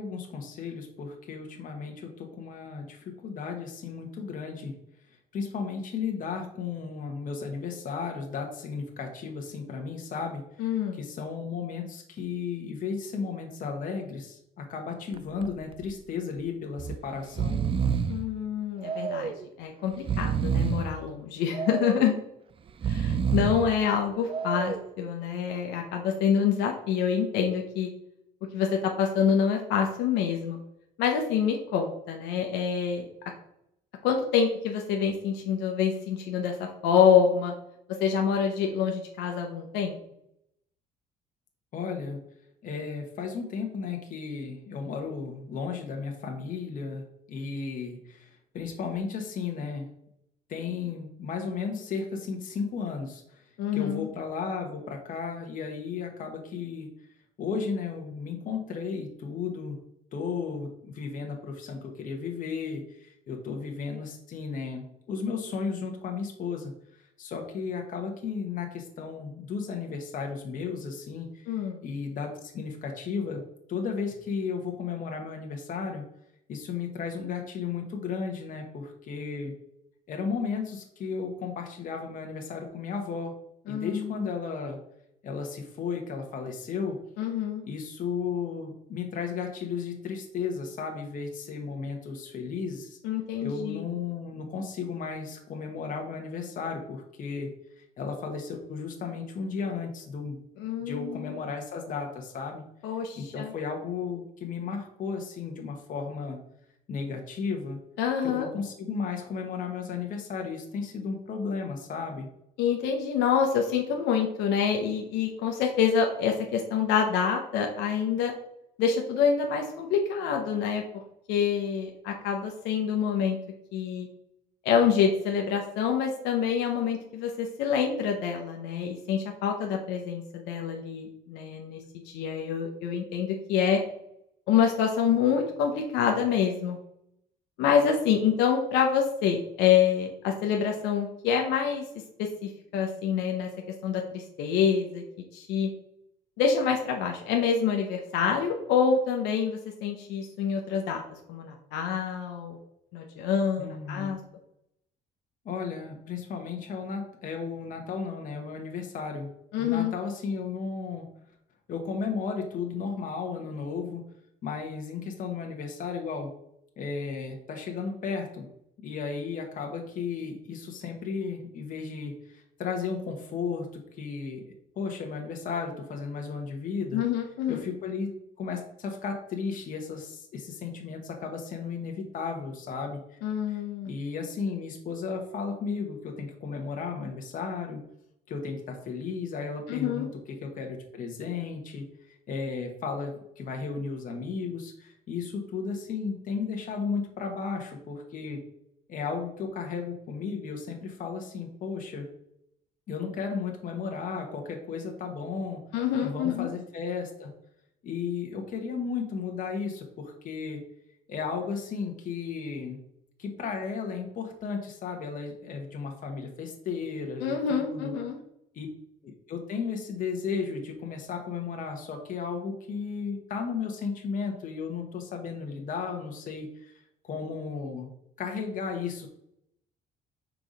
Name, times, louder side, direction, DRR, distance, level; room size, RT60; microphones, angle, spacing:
voice 1, 0.0-4.8 5.1-10.7 10.9-17.6 41.7-42.2 42.6-49.9 50.5-53.4 53.7-56.9 57.4-59.8 60.1-73.4 73.7-76.0 76.5-79.5 80.1-83.3 83.6-84.8 85.2-87.0 87.6-93.0 93.4-97.5 98.0-100.4 100.8-102.6 103.2-106.4 106.9-107.8 108.2-112.3 153.6-154.2 155.4-159.3 159.6-161.0 161.7-164.0 164.4-166.3 166.8-168.5 168.8-177.0 177.5-178.1 178.4-183.2 183.5-187.8 188.3-190.1 190.4-198.4 198.9-202.0 202.9-205.6 206.0-207.3 207.8-210.6 211.1-212.8 213.2-217.9 218.5-218.7 219.0-226.7 227.0-227.9 228.2-229.1, left 5 dB, 50° left, 2 dB, 1.1 m, -34 dB
voice 2, 10.6-11.0 18.1-22.1 22.8-27.9 28.5-30.6 31.0-33.1 34.0-37.5 38.0-40.0 53.6-54.1 71.5-71.8 83.7-84.3 87.2-87.6 93.0-93.9 100.6-101.4 102.8-103.5 108.0-108.5 112.6-118.3 118.8-120.8 121.3-123.4 123.7-124.1 124.6-133.8 134.5-136.8 137.6-141.9 142.2-143.5 143.8-145.0 145.3-145.7 146.4-151.0 151.3-152.6 152.9-154.2 159.5-159.9 176.9-177.6 183.2-183.9 189.7-190.1 205.7-206.5 217.2-218.2, left 7 dB, 90° left, 2 dB, 0.8 m, -26 dB
Breathing, 15.1-15.5 15.8-15.9 16.8-17.0 17.2-18.2 18.8-19.5 19.9-20.9 21.5-22.2 22.7-23.7 24.3-24.9, right 7 dB, 30° right, 0.4 m, -28 dB
4.7 x 4.0 x 5.0 m, 0.76 s
cardioid pair, 110°, 17 cm